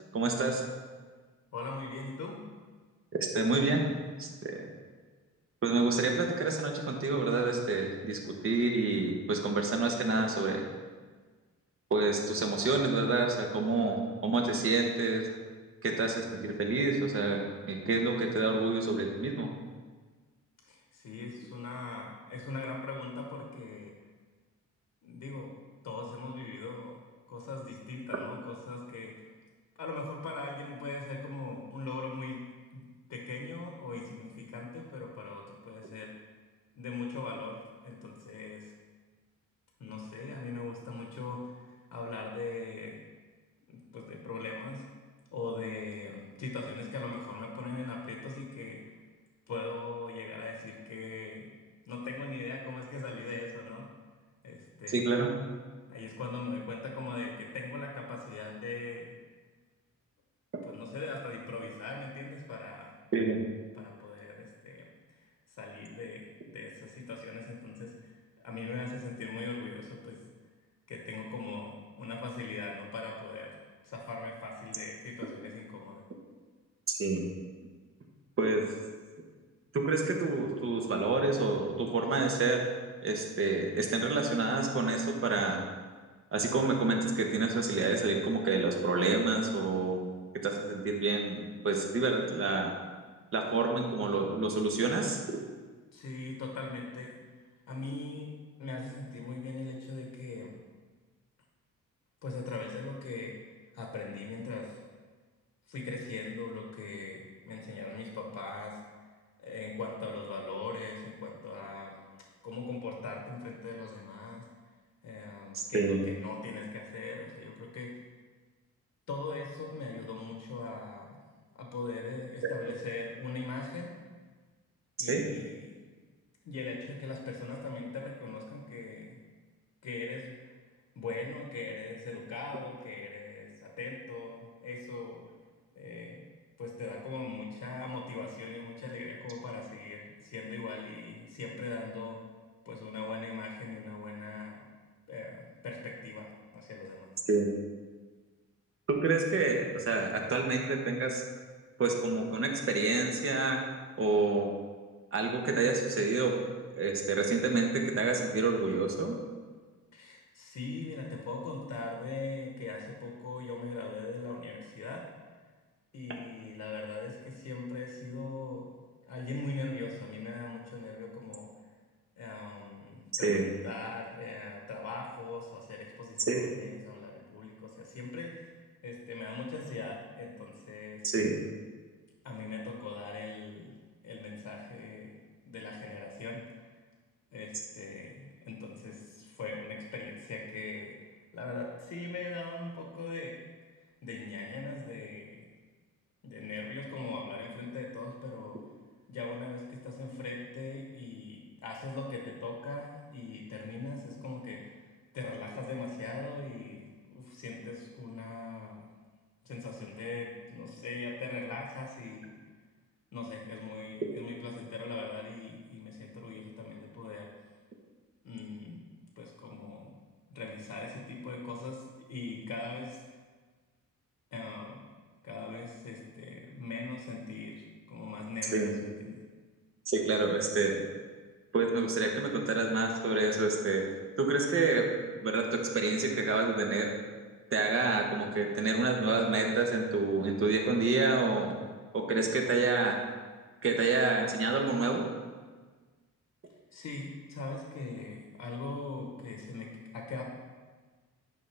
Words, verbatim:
¿Cómo estás? Hola, muy bien. ¿Y tú? Este, muy bien. Este, pues me gustaría platicar esta noche contigo, ¿verdad? Este, discutir y pues conversar más que nada sobre pues tus emociones, ¿verdad? O sea, cómo, cómo te sientes, qué te hace sentir feliz, o sea, qué es lo que te da orgullo sobre ti mismo. Sí, es una, es una gran pregunta porque, digo, todos hemos vivido cosas distintas, ¿no? Cosas que a lo mejor para alguien puede ser como un logro muy pequeño o insignificante, pero para otro puede ser de mucho valor. Entonces, no sé, a mí me gusta mucho hablar de, pues, de problemas o de situaciones que a lo mejor me ponen en aprietos y que puedo llegar a decir que no tengo ni idea cómo es que salí de eso, ¿no? Sí, Este, claro. ahí es cuando me doy cuenta como de que tengo la capacidad de, pues no sé, de hasta de improvisar, ¿me entiendes? Para, Sí. para poder este, salir de, de esas situaciones. Entonces, a mí me hace sentir muy orgulloso, pues, que tengo como una facilidad, ¿no? Para poder zafarme fácil de situaciones incómodas. Sí. Pues, ¿tú crees que tu- tus valores o tu forma de ser, este, estén relacionadas con eso para, así como me comentas que tienes facilidad de salir como que de los problemas o que te hace sentir bien, pues, sí, ¿verdad? La, la forma en cómo lo, lo solucionas? Sí, totalmente. A mí me hace sentir muy bien el hecho de que, pues a través de lo que aprendí mientras fui creciendo, lo que me enseñaron mis papás eh, en cuanto a los valores, en cuanto a cómo comportarte en frente de los demás, eh, qué es lo que no Sí. tienes que hacer. O sea, yo creo que todo eso me ayudó mucho a, a poder eh, establecer una imagen ¿Sí? y, y el hecho de que las personas también te reconozcan que, que eres bueno, que eres educado, que eres atento, eso eh, pues te da como mucha motivación y mucha alegría como para seguir siendo igual y siempre dando pues una buena imagen y una buena eh, perspectiva hacia los demás. Sí. ¿Tú crees que, o sea, actualmente tengas, pues, como que una experiencia o algo que te haya sucedido, este, recientemente que te haga sentir orgulloso? Sí, mira, te puedo contar de que hace poco yo me gradué de la universidad. Y la verdad es que siempre he sido alguien muy nervioso. A mí me da mucho nervio como em, Sí, presentar eh, trabajos o hacer exposiciones o sí, hablar en público. O sea, siempre este, me da mucha ansiedad. Entonces, sí, a mí me tocó dar el, el mensaje de la generación. Este, entonces fue una experiencia que la verdad sí me daba un poco de, de ñáñaras, de, de nervios como hablar enfrente de todos, pero ya una vez que estás enfrente y haces lo que te toca y terminas, es como que te relajas demasiado y uf, sientes una sensación de, no sé, ya te relajas y no sé, es muy, es muy placentero la verdad y, y me siento orgulloso también de poder mm, pues como realizar ese tipo de cosas y cada vez ah, cada vez este, menos sentir como más nervios, ¿me entiendes? sí. Sí, claro, este, pues me gustaría que me contaras más sobre eso, este, ¿tú crees que, verdad, tu experiencia que acabas de tener te haga como que tener unas nuevas metas en tu, en tu día con día o, o crees que te haya, que te haya enseñado algo nuevo? Sí, sabes que algo que se me ha quedado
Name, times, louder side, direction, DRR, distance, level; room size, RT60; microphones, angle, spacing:
voice 1, 0.1-0.6 3.1-3.8 4.2-4.7 5.6-10.6 11.9-15.3 15.8-17.4 17.7-19.5 54.9-55.3 60.5-60.6 63.1-63.4 77.0-77.2 78.4-78.6 79.7-82.6 83.0-85.6 86.3-90.0 90.4-92.7 93.3-95.4 115.7-116.0 122.4-122.5 125.1-125.2 147.3-147.5 148.9-151.2 151.8-153.6 154.0-154.5 155.1-156.3 156.8-159.2 173.2-173.4 176.3-176.4 181.1-181.4 228.5-228.7 229.9-230.8 231.5-233.8 234.2-234.8 235.2-236.9 237.5-241.5 241.9-243.0 243.6-245.0, right 3 dB, 45° right, 2 dB, 1.1 m, -28 dB
voice 2, 1.5-2.4 20.6-23.9 25.0-25.5 25.8-27.0 27.3-29.2 29.8-32.4 32.7-36.2 36.7-38.7 39.8-43.0 43.7-44.8 45.3-48.8 49.5-51.5 51.9-53.9 54.4-55.1 55.9-59.1 60.7-62.9 63.7-64.9 65.2-70.2 70.9-73.5 73.8-76.0 95.9-97.2 97.7-98.3 98.6-100.5 102.2-103.3 103.7-104.8 105.7-108.8 109.4-112.0 112.4-114.5 115.0-118.0 119.1-121.2 121.5-124.0 125.0-125.8 126.4-129.2 129.8-130.5 131.0-135.2 135.7-136.2 136.6-142.2 142.6-144.6 145.1-147.1 159.9-165.0 165.9-168.7 169.0-171.5 172.2-178.5 178.8-181.0 182.2-183.7 184.0-185.2 185.5-186.7 187.3-191.0 191.3-193.4 194.0-195.5 196.2-198.6 199.1-204.8 205.1-208.9 209.4-212.3 213.1-217.3 218.2-218.9 219.2-220.0 220.3-221.8 222.1-223.0 224.3-224.8 225.2-229.2 246.7-250.2, left 4 dB, 65° left, 2 dB, 1.1 m, -41 dB
9.7 x 5.4 x 3.3 m, 1.4 s
cardioid pair, 130°, 30 cm